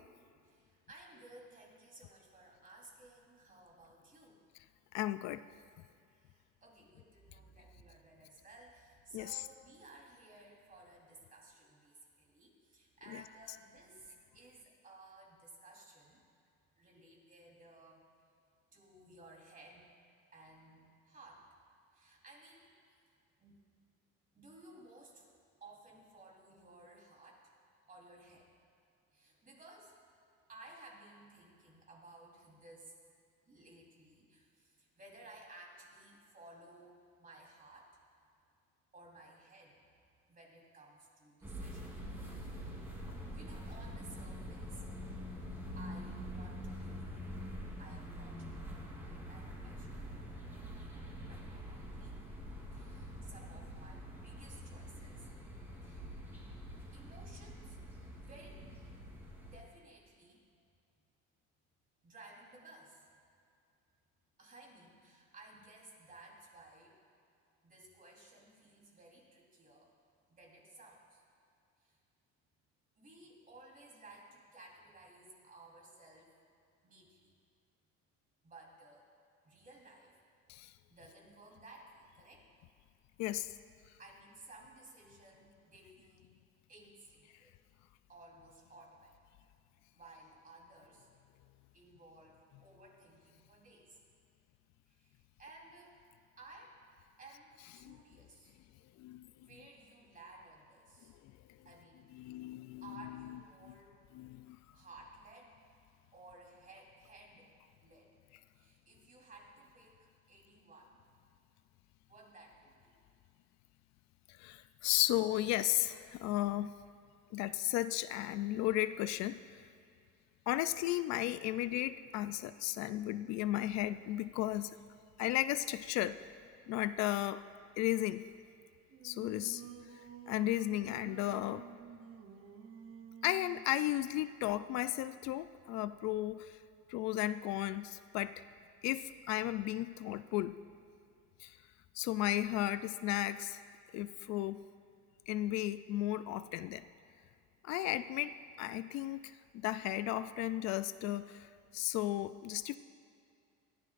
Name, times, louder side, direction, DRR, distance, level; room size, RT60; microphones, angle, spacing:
voice 1, 0.4-4.4 6.1-16.2 16.8-18.1 18.7-19.9 20.3-21.5 21.9-22.7 23.1-23.5 24.3-25.3 25.6-27.5 27.8-28.5 29.1-30.0 30.5-33.0 33.5-37.9 38.9-40.0 40.3-42.0 42.5-43.0 43.3-44.9 45.5-47.2 47.8-48.8 49.3-50.0 50.8-50.9 51.2-52.4 52.7-55.3 55.8-56.3 56.9-57.8 58.2-58.8 59.4-60.4 62.0-63.2 64.4-67.0 67.6-69.9 70.3-71.2 71.8-72.0 73.0-76.3 76.8-77.4 78.4-79.1 79.4-80.2 80.9-82.5 83.3-83.4 84.0-86.4 86.7-87.5 88.1-89.2 89.6-89.7 89.9-91.1 91.7-94.0 94.8-95.9 96.4-96.7 97.2-98.6 99.4-101.2 101.6-102.3 102.8-104.0 104.7-105.6 106.1-107.5 107.8-108.1 108.5-111.0 112.1-112.9, right 2 dB, 30° right, -2 dB, 3.8 m, -57 dB
voice 2, 4.9-5.4 9.1-9.3 80.5-80.7 83.2-83.5 97.8-98.0 99.0-99.3 102.1-102.8 104.2-104.6 114.4-116.7 117.3-119.4 120.5-124.7 125.2-126.2 126.7-127.4 127.8-128.2 129.0-129.7 130.3-131.6 133.2-136.6 136.9-138.3 138.8-140.6 141.4-141.6 141.9-143.6 143.9-144.6 145.3-146.8 147.6-152.8, left 15 dB, 65° left, 13 dB, 0.4 m, -34 dB
sound 1, 41.4-59.6, equal, 10° right, 3.3 m, -45 dB
Singing, 128.9-133.8, right 8 dB, 50° right, 0.9 m, -51 dB
21.0 x 15.0 x 2.5 m, 2.4 s
cardioid pair, 115°, 29 cm